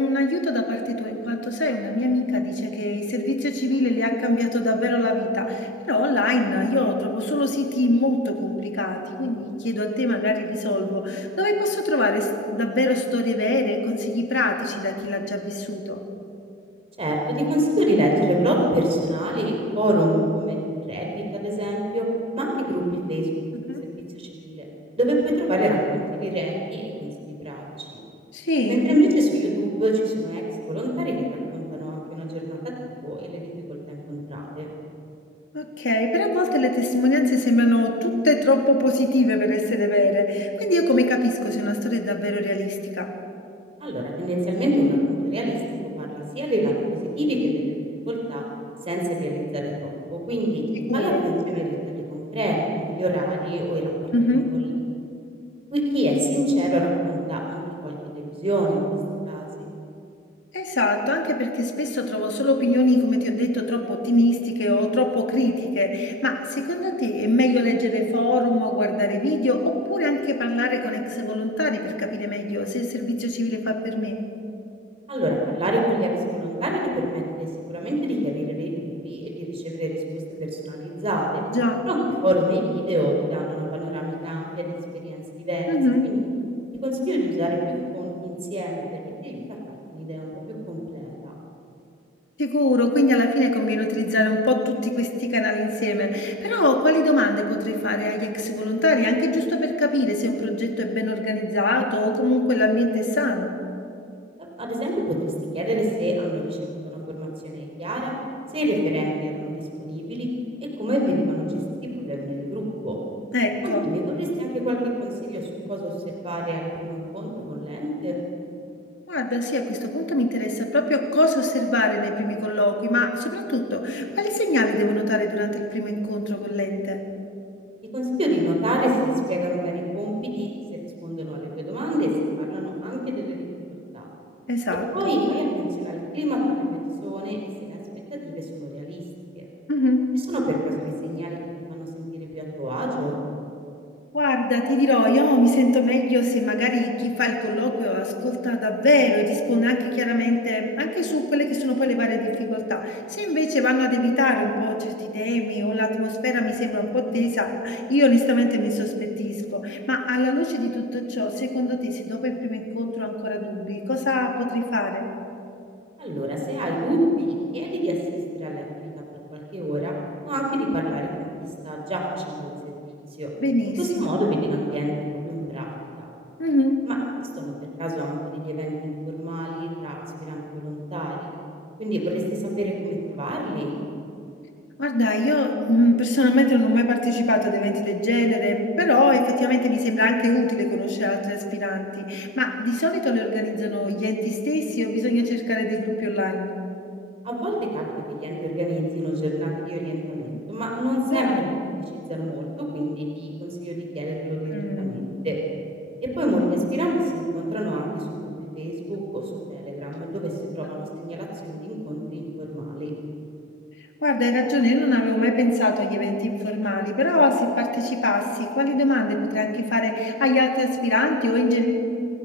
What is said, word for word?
Un aiuto da parte tua, in quanto sai, una mia amica dice che il servizio civile le ha cambiato davvero la vita, però online io trovo solo siti molto complicati, quindi chiedo a te, magari risolvo. Dove posso trovare s- davvero storie vere e consigli pratici da chi l'ha già vissuto? Certo, ti consiglio di leggere blog personali, forum come Reddit ad esempio, ma anche gruppi Facebook sul Mhm. servizio civile, dove puoi trovare racconti diretti e consigli pratici. Mentre Sì. invece su YouTube ci sono ex volontari che raccontano anche una giornata tipo e le difficoltà incontrate. Ok, però a volte le testimonianze sembrano tutte troppo positive per essere vere, quindi io come capisco se una storia è davvero realistica? Allora, tendenzialmente un racconto realistico parla sia dei lati positivi che delle difficoltà, senza idealizzare troppo, quindi fai Sicuro? attenzione ai dettagli concreti, come gli orari o i rapporti con i Mhm. colleghi. Qui chi è sincero racconta anche qualche delusione in questi casi. Esatto, anche perché spesso trovo solo opinioni, come ti ho detto, troppo ottimistiche o troppo critiche. Ma secondo te è meglio leggere forum o guardare video oppure anche parlare con ex volontari per capire meglio se il servizio civile fa per me? Allora, parlare con gli ex volontari ti permette sicuramente di chiarire dei dubbi e di ricevere risposte personalizzate, però Già. anche forum e video ti danno una panoramica ampia di esperienze diverse, quindi Mhm. ti consiglio di usare più fonti insieme perché ti aiuta a farti un'idea un po' più completa. Sicuro, quindi alla fine conviene utilizzare un po' tutti questi canali insieme. Però quali domande potrei fare agli ex volontari, anche giusto per capire se un progetto è ben organizzato o comunque l'ambiente è sano? A ad esempio potresti chiedere se hanno ricevuto una formazione chiara, se i referenti erano disponibili e come venivano gestiti i problemi nel gruppo. Ma Ecco. dimmi, vorresti anche qualche consiglio su cosa osservare al primo incontro con l'ente? Guarda, sì, a questo punto mi interessa proprio cosa osservare nei primi colloqui, ma soprattutto quali segnali devo notare durante il primo incontro con l'ente? Ti consiglio di notare se si spiegano bene i compiti, se rispondono alle tue domande e se parlano anche delle difficoltà. E Esatto. poi fai attenzione al clima tra le persone e se le aspettative sono realistiche. Ci Mhm. sono per caso dei segnali che ti fanno sentire più a tuo agio? Guarda, ti dirò, io mi sento meglio se magari chi fa il colloquio ascolta davvero e risponde anche chiaramente anche su quelle che sono poi le varie difficoltà. Se invece vanno ad evitare un po' certi temi o l'atmosfera mi sembra un po' tesa, io onestamente mi sospettisco. Ma alla luce di tutto ciò, secondo te, se dopo il primo incontro ho ancora dubbi, cosa potrei fare? Allora, se hai dubbi, chiedi di assistere alle attività per qualche ora o anche di parlare con chi sta già facendo il servizio. In questo modo Benissimo. vedi l'ambiente proprio in pratica. Ma Mhm. esistono per caso anche degli eventi informali tra aspiranti volontari? Quindi vorresti sapere come trovarli? Guarda, io, mhmm, personalmente non ho mai partecipato ad eventi del genere, però effettivamente mi sembra anche utile conoscere altri aspiranti. Ma di solito li organizzano gli enti stessi o bisogna cercare dei gruppi online? A volte capita che gli enti organizzino giornate di orientamento, ma non sempre li pubblicizzano molto, quindi ti consiglio di chiederglielo Mh, direttamente. E poi molti aspiranti si incontrano anche su gruppi Facebook o su Telegram, dove si trovano segnalazioni di incontri informali. guarda, hai ragione, io non avevo mai pensato agli eventi informali, però se partecipassi, quali domande potrei anche fare agli altri aspiranti o in gen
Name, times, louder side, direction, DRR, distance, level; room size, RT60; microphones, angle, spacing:
voice 1, 0.0-16.0 23.6-23.8 28.3-28.8 35.5-43.1 50.9-51.2 54.1-54.5 60.5-74.2 81.5-81.8 85.7-86.0 92.4-103.5 111.0-111.3 113.3-113.9 119.1-127.0 134.5-135.1 139.7-140.1 144.1-165.1 173.4-174.2 176.4-176.8 184.8-196.5 201.0-201.6 204.5-204.9 210.6-210.7 214.0-221.7, left 1 dB, 90° left, 3 dB, 3.2 m, -22 dB
voice 2, 17.0-20.6 20.9-22.0 22.3-22.8 23.1-23.3 23.8-24.7 25.0-27.1 27.4-28.0 28.7-33.5 33.9-34.7 43.8-45.6 46.0-47.7 48.1-48.4 48.8-50.6 50.9-53.8 54.3-54.7 55.7-58.8 59.2-59.7 75.1-80.0 80.5-81.4 81.9-84.8 85.0-85.7 86.0-86.2 86.8-88.8 89.2-89.4 89.9-90.3 90.7-91.3 104.6-108.2 108.5-110.3 110.8-111.5 111.9-113.0 113.6-115.4 115.7-115.9 116.2-118.2 127.9-130.5 130.8-132.1 132.4-133.4 133.9-134.0 134.9-136.6 137.0-137.8 138.2-139.0 140.3-141.4 141.7-143.2 166.0-168.9 169.3-169.9 170.2-171.3 171.6-172.5 172.8-173.3 173.8-174.9 175.2-176.1 176.8-177.0 177.4-177.5 177.8-181.3 181.8-182.2 182.6-183.7 197.2-201.5 201.8-202.5 202.7-205.4 206.1-208.3 208.5-209.2 209.5-212.9, equal, 35° right, 1 dB, 4.9 m, -26 dB
30.0 x 29.0 x 6.6 m, 2.5 s
head